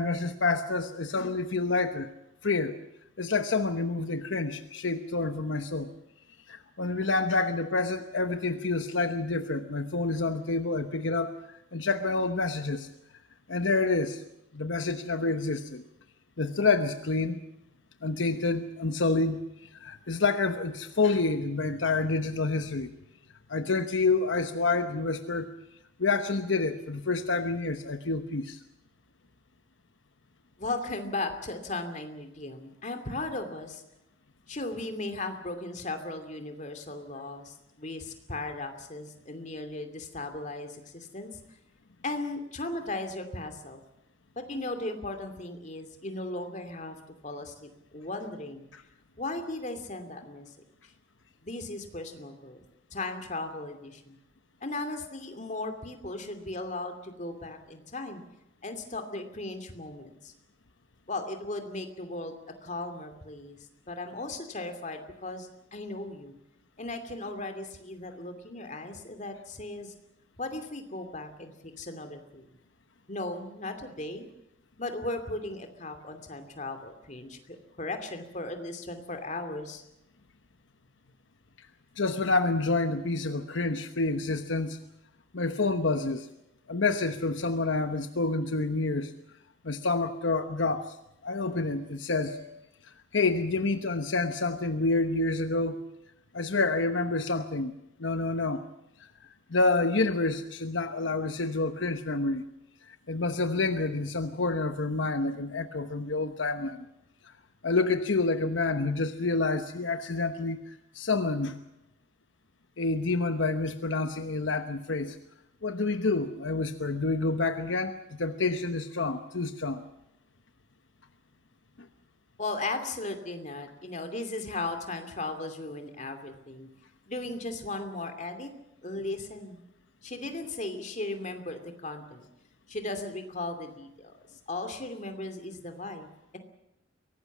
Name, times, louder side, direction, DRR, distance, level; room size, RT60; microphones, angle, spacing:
voice 1, 0.0-2.1 2.4-2.8 3.2-5.9 6.5-12.9 13.5-14.2 14.5-15.8 16.4-17.4 18.0-19.4 19.8-22.9 23.5-25.5 26.0-28.6 48.7-48.8 82.0-84.8 85.3-86.3 86.7-89.1 89.6-91.0 91.2-95.8 96.3-97.7 98.0-98.6 99.5-102.4 102.9-106.9 107.6-111.6 112.8-115.2 115.6-119.8, left 3 dB, 70° left, 8 dB, 1.0 m, -28 dB
voice 2, 30.6-33.8 34.5-41.4 42.0-43.8 44.4-47.0 47.2-48.7 49.2-50.5 51.4-52.6 52.9-54.2 54.6-58.2 58.6-60.3 61.1-62.4 62.6-63.6 63.9-66.4 66.8-69.9 70.4-72.5 73.1-74.3 74.8-79.8 122.4-126.7 127.1-128.5 128.8-129.6 130.0-132.2 132.7-134.1 134.5-136.1, left 2 dB, 40° left, 6 dB, 2.7 m, -37 dB
23.5 x 18.0 x 7.3 m, 0.88 s
head